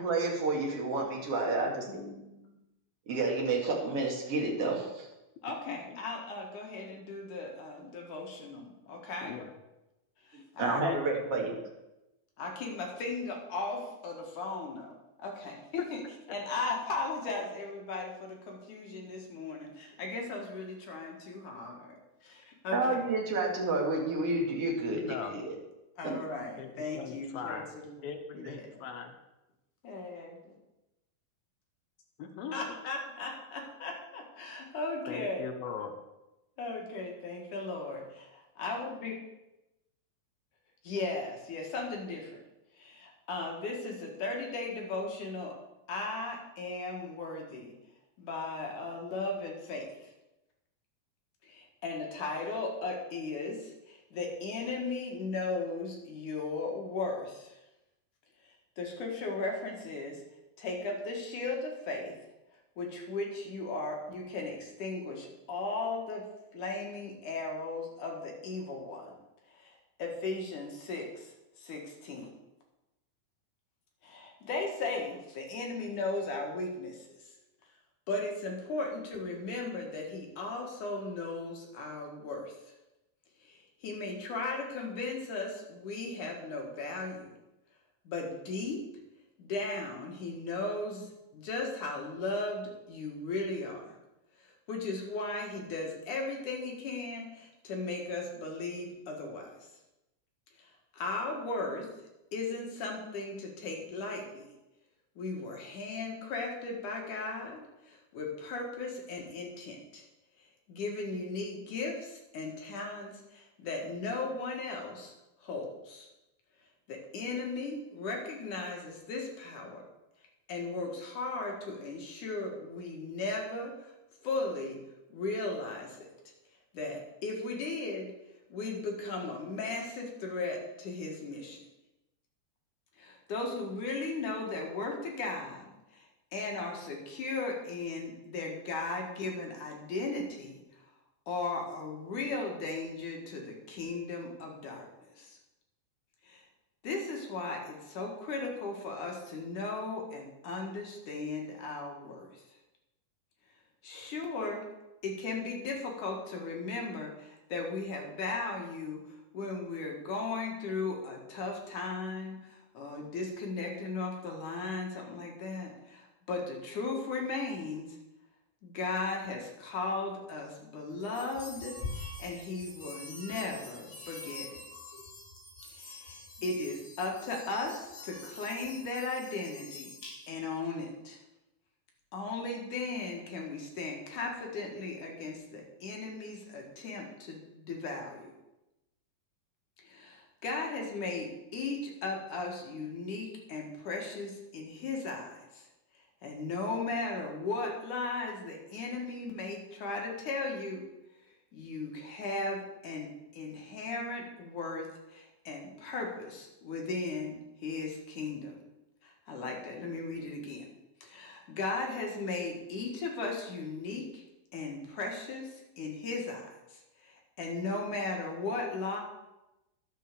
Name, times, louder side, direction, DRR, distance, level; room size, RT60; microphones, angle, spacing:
voice 1, 0.0-1.8 3.1-5.1 10.6-11.6 22.7-25.5 26.0-26.2, right 3 dB, 45° right, -1 dB, 2.8 m, -30 dB
voice 2, 1.9-2.5 5.7-6.0 9.2-9.5 10.8-11.3 24.9-25.3 26.6-27.7 28.0-29.2 32.2-32.6 35.0-35.9, left 6 dB, 90° left, 6 dB, 2.9 m, -40 dB
voice 3, 5.4-9.4 10.2-10.9 12.4-16.0 16.3-21.9 22.2-23.0 26.0-27.9 28.3-28.5 29.8-30.4 32.5-35.5 36.6-38.0 38.6-39.2 40.8-42.4 42.8-45.5 45.9-47.7 48.2-50.1 51.4-57.5 58.8-60.2 60.6-62.1 62.8-69.2 69.5-71.3 71.6-72.3 74.0-77.3 78.1-82.5 83.4-87.3 88.0-88.8 89.4-94.0 94.4-99.7 100.6-101.9 102.3-104.5 105.2-110.1 110.7-115.1 115.4-116.1 116.9-119.8 120.5-123.9 124.2-124.8 125.1-126.1 126.7-128.1 128.5-131.6 133.0-136.1 136.3-140.6 141.3-144.9 145.2-145.3 146.2-146.4 146.8-152.4 153.8-154.6 155.0-168.0 168.6-174.6 175.7-179.9 180.3-181.2 182.1-188.4 189.8-195.6 196.2-200.8 201.5-208.6 209.0-210.7 211.0-214.2 214.5-219.0, left 3 dB, 60° left, 1 dB, 3.2 m, -37 dB
sound 1, 171.0-180.5, left 3 dB, 40° left, 3.3 m, -45 dB
12.0 x 7.3 x 6.8 m, 0.95 s
omnidirectional pair, 4.1 m